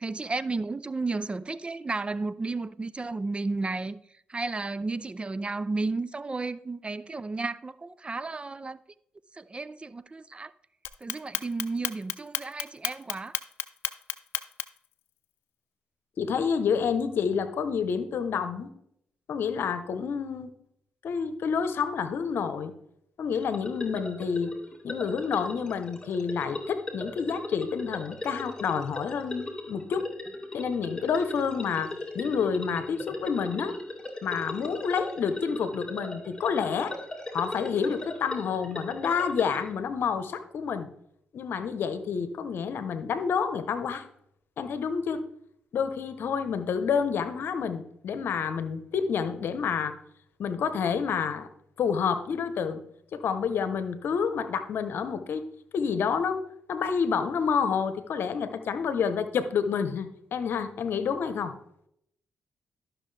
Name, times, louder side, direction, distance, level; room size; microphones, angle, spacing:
voice 1, 0.0-4.0 4.3-8.8 9.3-10.5 11.0-13.4, right 3 dB, 30° right, 0.4 m, -33 dB
Clock, 10.8-14.9, left 13 dB, 85° left, 0.4 m, -31 dB
voice 2, 16.2-18.7 19.3-20.5 21.0-22.7 23.2-24.5 24.8-30.1 30.5-31.9 32.1-33.7 34.2-36.9 37.3-40.9 41.3-44.0 44.6-45.2 45.7-49.9 50.4-51.5 51.8-52.8 53.1-55.4 55.7-56.4 56.7-61.5, left 6 dB, 70° left, 0.8 m, -29 dB
sound 1, 23.4-39.7, left 2 dB, 20° left, 2.0 m, -39 dB
12.5 x 6.1 x 3.3 m
supercardioid pair, 55°, 4 cm